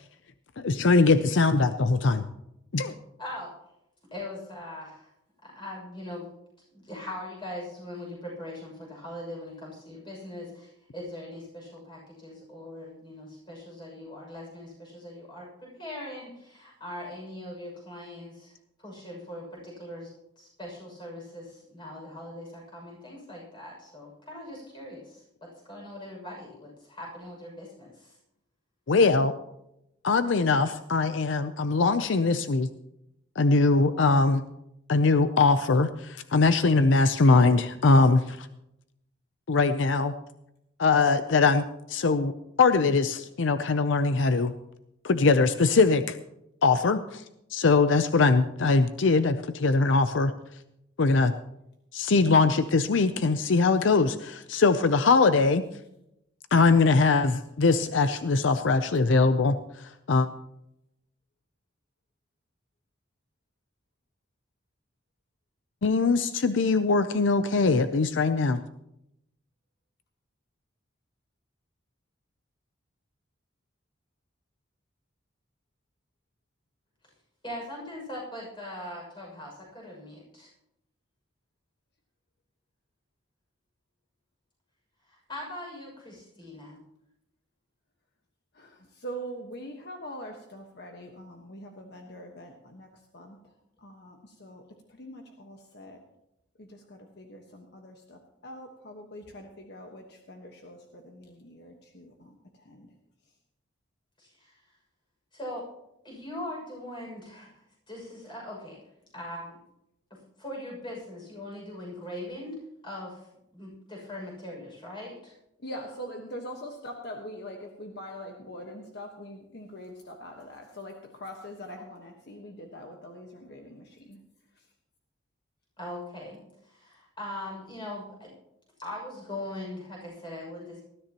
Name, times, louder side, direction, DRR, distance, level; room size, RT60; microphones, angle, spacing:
voice 1, 0.6-2.2 2.7-2.9 28.9-29.3 30.0-32.7 33.4-34.4 34.9-38.5 39.5-40.1 40.8-42.3 42.6-44.5 45.0-46.2 46.6-47.2 47.5-50.3 51.0-51.3 51.9-55.6 56.5-59.6 60.1-60.3 65.8-68.6, left 3 dB, 80° left, 10 dB, 0.6 m, -22 dB
voice 2, 3.2-3.5 4.1-5.1 5.4-6.3 6.7-18.5 18.8-20.1 20.4-28.2 77.4-80.5 85.1-86.8 104.2-104.5 105.3-105.7 106.0-107.6 107.9-108.8 109.1-109.6 110.1-113.2 113.5-115.3 125.8-128.3 128.8-130.8, left 1 dB, 25° left, -2 dB, 6.3 m, -41 dB
voice 3, 88.5-93.4 93.8-94.6 95.0-96.0 96.6-102.9 115.6-124.2, equal, 60° left, 2 dB, 1.3 m, -43 dB
19.5 x 13.5 x 3.0 m, 0.83 s
head